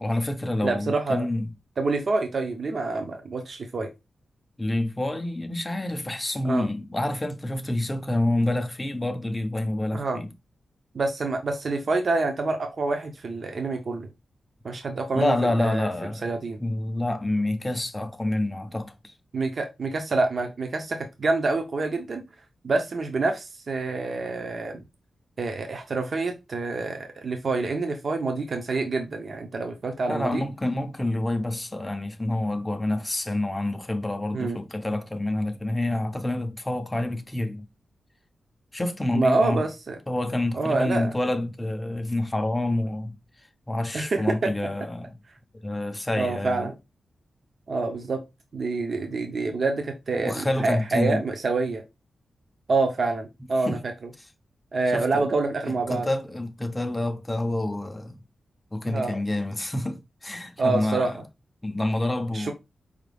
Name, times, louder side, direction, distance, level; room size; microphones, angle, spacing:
voice 1, 0.0-1.4 4.6-10.3 15.1-16.3 16.6-19.1 30.1-37.7 38.7-39.6 40.1-43.1 43.7-45.1 45.6-46.7 50.1-51.2 53.7-53.8 54.9-55.2 55.6-58.2 58.7-61.2 61.6-62.5, left 1 dB, 10° left, 0.5 m, -28 dB
voice 2, 0.6-1.3 1.8-3.9 6.4-6.7 9.9-10.2 10.9-14.1 14.6-15.9 16.2-16.6 19.3-22.2 22.6-24.8 25.4-30.4 34.3-34.6 39.1-40.0 40.6-41.1 43.9-44.5 46.1-46.7 47.7-48.2 48.5-51.8 52.7-53.8 54.7-56.1 58.9-59.2 60.6-61.1 62.3-62.5, right 3 dB, 45° right, 0.5 m, -27 dB
4.8 x 2.2 x 3.3 m
wide cardioid pair, 165°, 0 cm